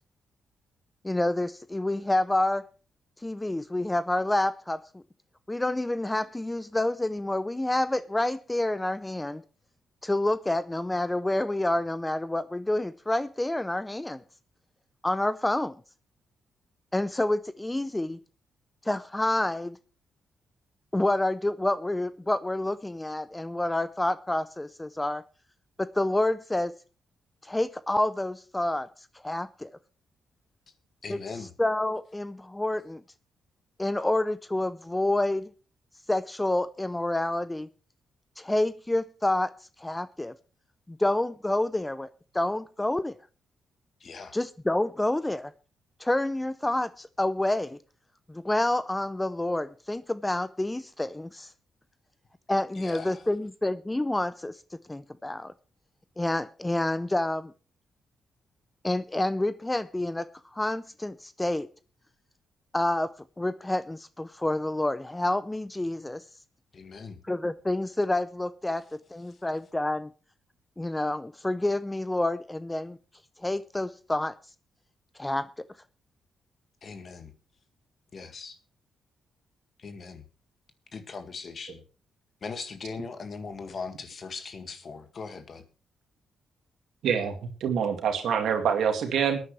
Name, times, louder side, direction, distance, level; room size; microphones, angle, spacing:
voice 1, 1.0-2.6 3.2-5.0 5.5-9.4 10.0-14.2 15.0-15.7 16.9-18.2 18.9-19.8 20.9-25.2 25.8-26.7 27.4-28.9 29.2-29.7 31.1-31.2 31.6-33.0 33.8-35.5 36.1-37.7 38.4-39.5 39.8-40.3 40.9-42.1 42.3-43.1 44.3-45.5 46.0-47.8 48.3-51.5 52.5-54.5 54.9-55.5 56.2-57.5 58.8-60.3 60.5-61.7 62.7-63.1 63.4-66.2 67.3-68.8 69.1-70.1 70.8-73.0 73.4-74.3 75.2-75.5, left 1 dB, 15° left, 0.6 m, -28 dB
voice 2, 31.0-31.5 44.0-44.4 52.8-53.2 66.7-67.2 76.8-77.3 78.1-78.6 79.8-80.2 80.9-81.8 82.4-85.6, left 4 dB, 55° left, 2.0 m, -39 dB
voice 3, 87.0-89.4, right 7 dB, 75° right, 2.2 m, -26 dB
22.5 x 9.4 x 3.3 m
supercardioid pair, 60°, 0 cm